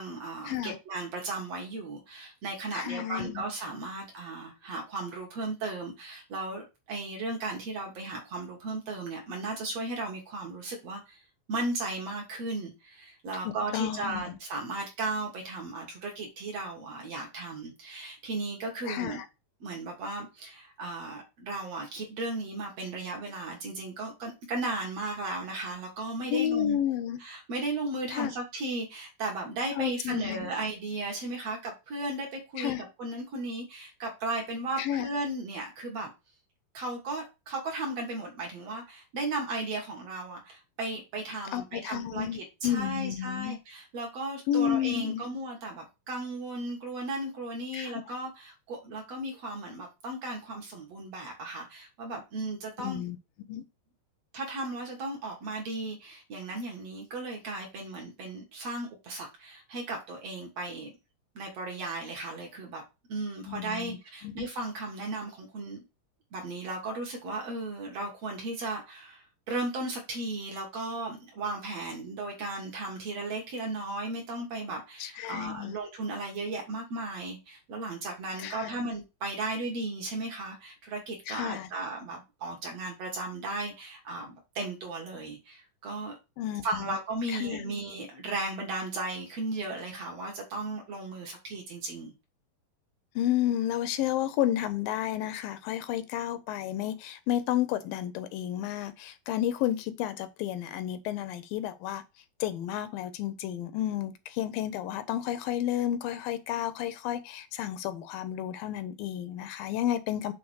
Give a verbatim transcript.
เอ่อค่เก็บะงานประจำไว้อยู่ในขณะใชเดียวกันก็่สามารถอ่าหาความรู้เพิ่มเติมแล้วไอ้เรื่องการที่เราไปหาความรู้เพิ่มเติมเนี่ยมันน่าจะช่วยให้เรามีความรู้สึกว่ามั่นใจมากขึ้นแล้วถูกก็ที่จะต้องสามารถก้าวไปทำอ่าธุรกิจที่เราอ่าอยากทำทีนี้ก็คือเหมือนค่ะเหมือนแบบว่าอ่าเราอะคิดเรื่องนี้มาเป็นระยะเวลาจริงๆก็ก็ก็นานมากแล้วนะคะแล้วก็ไม่อืได้ลงมไม่ได้ลงมือค่ะทำสักที แต่แบบได้ไปเข้าใจเสนอไอเดียใช่ไหมคะกับเพื่อนได้ไปคุยกับค่ะคนนั้นคนนี้กลับกลายเป็นว่าเพื่อค่ะนเนี่ยคือแบบเขาก็เขาก็ทำกันไปหมดหมายถึงว่าได้นำไอเดียของเราอะไปไปทำไปเอาไปททำธุรกิจำอืใช่มๆแล้วก็อืตัวเราเองก็มมัวแต่แบบกังวลกลัวนั่นกลัวนี่แล้วก็กลัวแล้วก็มีความเหมือนแบบต้องการความสมบูรณ์แบบอะค่ะว่าแบบอืมจะอืต้องมถ้าทำแล้วจะต้องออกมาดี อย่างนั้นอย่างนี้ก็เลยกลายเป็นเหมือนเป็นสร้างอุปสรรคให้กับตัวเองไปในปริยายเลยค่ะเลยคือแบบอืมพอือได้ได้มฟังคำแนะนำของคุณแบบนี้แล้วก็รู้สึกว่าเออเราควรที่จะเริ่มต้นสักทีแล้วก็วางแผนโดยการทำทีละเล็กทีละน้อยไม่ต้องไปแบบใชอ่าลงทุนอะไรเยอะแยะมากมายแล้วหลังจากนั้นก็ถ้าค่ะมันไปได้ด้วยดีใช่ไหมคะธุรกิจก็อาจจะค่ะแบบออกจากงานประจำได้ อ่าแบบเต็มตัวเลยก็อืมฟังแล้วก็มีค่ะมีแรงบันดาลใจขึ้นเยอะเลยค่ะว่าจะต้องลงมือสักทีจริงๆอืมเราเชื่อว่าคุณทำได้นะคะค่อยๆก้าวไปไม่ไม่ต้องกดดันตัวเองมากการที่คุณคิดอยากจะเปลี่ยนน่ะอันนี้เป็นอะไรที่แบบว่าเจ๋งมากแล้วจริงๆอืมเพียงเพียงแต่ว่าต้องค่อยๆเริ่มค่อยๆก้าวค่อยๆสั่งสมความรู้เท่านั้นเองนะคะยังไงเป็นกำ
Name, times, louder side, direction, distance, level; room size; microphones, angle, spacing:
voice 1, 0.0-11.2 11.5-19.2 19.6-26.8 27.2-36.1 36.7-53.0 54.3-60.9 61.4-62.8 63.1-65.8 66.3-86.2 86.6-92.1, right 2 dB, 55° right, 2.4 m, -36 dB
voice 2, 2.7-3.4 13.4-14.4 18.8-19.3 26.3-27.2 28.1-28.3 29.8-30.5 32.6-32.8 34.8-35.1 41.5-43.5 44.5-45.2 47.7-48.0 52.8-53.2 53.5-53.6 63.5-64.0 64.2-64.3 75.0-75.7 78.4-78.8 81.3-81.7 86.4-86.9 87.3-87.6 93.2-102.0 102.4-110.3, left 11 dB, 80° left, 2.4 m, -31 dB
6.4 x 3.8 x 6.3 m
omnidirectional pair, 4.1 m